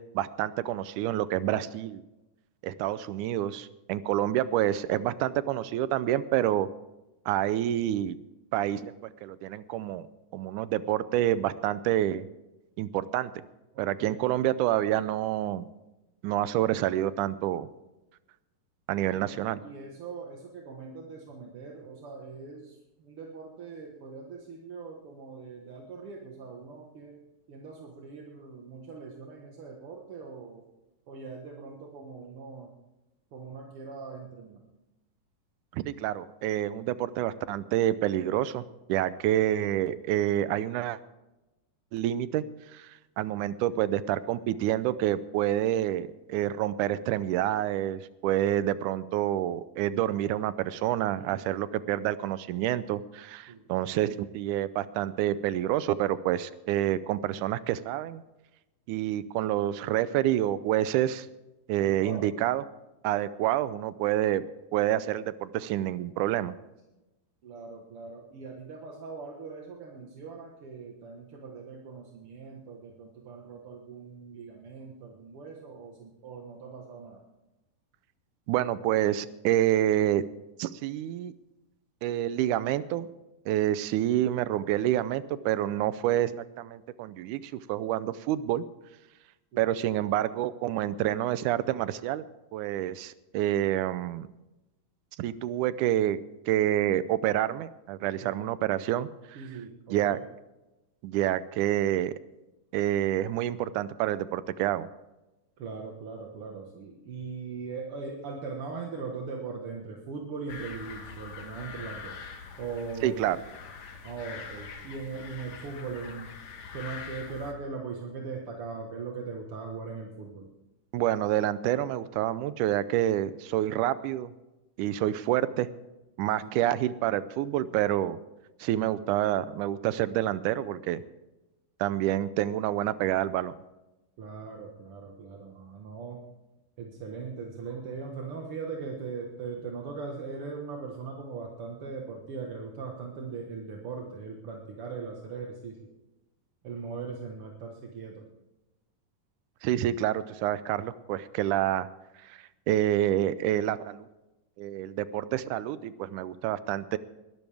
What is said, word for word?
bastante conocido en lo que es Brasil, Estados Unidos. En Colombia pues es bastante conocido también, pero hay países pues que lo tienen como, como unos deportes bastante importantes. Pero aquí en Colombia todavía no, no ha sobresalido tanto a nivel nacional. Y eso, eso que comentas de someter, o sea, es un deporte, podrías decirlo, como de, de alto riesgo, o sea, uno tie- tiende a sufrir muchas lesiones en ese deporte o, o ya es de pronto como uno, como uno quiera entrenar. Sí, claro, es un deporte bastante peligroso, ya que eh, hay un límite al momento pues, de estar compitiendo que puede eh, romper extremidades, puede de pronto eh, dormir a una persona, hacer lo que pierda el conocimiento. Sí. Entonces sí es bastante peligroso, pero pues eh, con personas que saben y con los referees o jueces eh, Adecuado. indicados, adecuados, uno puede, puede hacer el deporte sin ningún problema. Claro, claro. ¿Y a ti te ha pasado algo de eso que mencionas, que te han hecho perder el conocimiento, que de pronto te han roto algún ligamento, algún hueso, o, si- o no te ha pasado nada? Bueno, pues eh, sí, el ligamento, eh, sí me rompí el ligamento, pero no fue exactamente con Jiu-Jitsu, fue jugando fútbol. Pero sin embargo, como entreno ese arte marcial, pues eh, sí tuve que, que operarme, a realizarme una operación, Sí, sí, ok. ya, ya que eh, es muy importante para el deporte que hago. Claro, claro, claro, sí. Y eh, eh, alternabas entre los dos deportes, entre fútbol y entre jiu-jitsu, alternabas entre las dos. Sí, O, claro. ah, ok. Y en, el- y en el fútbol, en, ¿qué más, qué, qué era que la posición que te destacaba? ¿Qué es lo que te gustaba jugar en el fútbol? Bueno, delantero me gustaba mucho, ya que soy rápido y soy fuerte, más que ágil para el fútbol, pero sí me gustaba, me gusta ser delantero porque también tengo una buena pegada al balón. Claro, claro, claro, no, no. Excelente, excelente. Iván Fernando, fíjate que te, te, te noto que eres una persona como bastante deportiva, que le gusta bastante el, de- el deporte, el practicar, el hacer ejercicio, el moverse, el no estarse quieto. Sí, sí, claro, tú sabes, Carlos, pues que la, eh, eh, la salud, eh, el deporte es salud y pues me gusta bastante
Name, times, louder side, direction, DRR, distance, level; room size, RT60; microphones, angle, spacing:
voice 1, 0.0-2.0 2.6-6.7 7.3-8.2 8.5-8.9 9.2-10.1 10.3-12.3 12.8-13.3 13.8-15.7 16.2-17.7 18.9-19.6 35.7-41.0 41.9-42.4 42.7-58.2 58.9-61.3 61.7-62.6 63.0-64.4 64.7-66.5 78.5-80.2 80.6-81.3 82.0-83.1 83.5-88.7 89.6-92.3 92.5-94.3 95.2-96.2 96.5-99.1 99.9-100.2 101.0-102.1 102.7-104.9 113.0-113.4 120.9-124.3 124.8-125.7 126.2-128.2 128.6-131.0 131.8-133.5 149.6-151.9 152.2-152.4 152.7-154.1 154.6-157.0, right 13 dB, 80° right, 15 dB, 2.0 m, -28 dB
voice 2, 13.7-14.2 19.1-27.1 27.5-30.6 31.1-32.7 33.3-34.6 51.2-51.5 53.4-53.8 61.8-62.3 63.2-63.4 67.4-77.2 89.5-89.8 98.2-98.6 99.3-100.2 105.6-112.2 112.6-113.5 114.0-116.3 116.7-120.5 126.4-126.5 134.2-136.2 136.8-145.9 146.6-148.2, right 5 dB, 55° right, 1 dB, 1.8 m, -40 dB
sound 1, 110.5-117.5, left 6 dB, 60° left, 2.4 m, -43 dB
21.0 x 12.5 x 3.4 m, 0.98 s
omnidirectional pair, 3.8 m